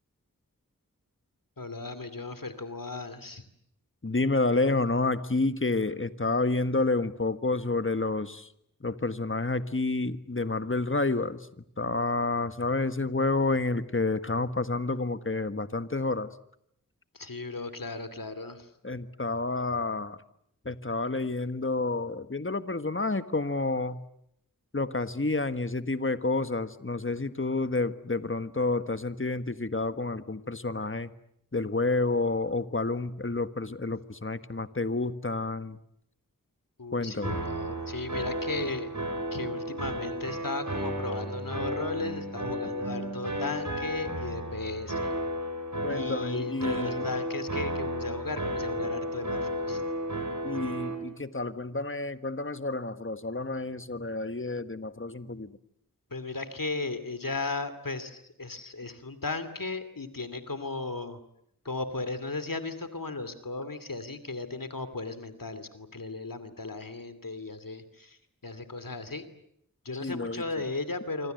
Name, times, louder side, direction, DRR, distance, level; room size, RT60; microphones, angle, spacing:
voice 1, 1.6-3.5 17.1-18.7 36.8-38.9 39.3-45.1 45.9-49.8 56.1-61.2 61.6-69.3 69.8-71.3, left 3 dB, 90° left, 13 dB, 2.8 m, -36 dB
voice 2, 4.0-8.5 8.8-11.4 11.8-16.3 18.8-20.2 20.6-24.0 24.7-31.1 31.5-35.8 36.9-37.3 45.8-47.0 50.4-55.5 70.0-70.4, left 3 dB, 40° left, 11 dB, 1.5 m, -29 dB
sound 1, 37.2-50.9, equal, 60° right, 7.9 m, -33 dB
27.5 x 25.0 x 8.0 m, 0.74 s
wide cardioid pair, 40°, 32 cm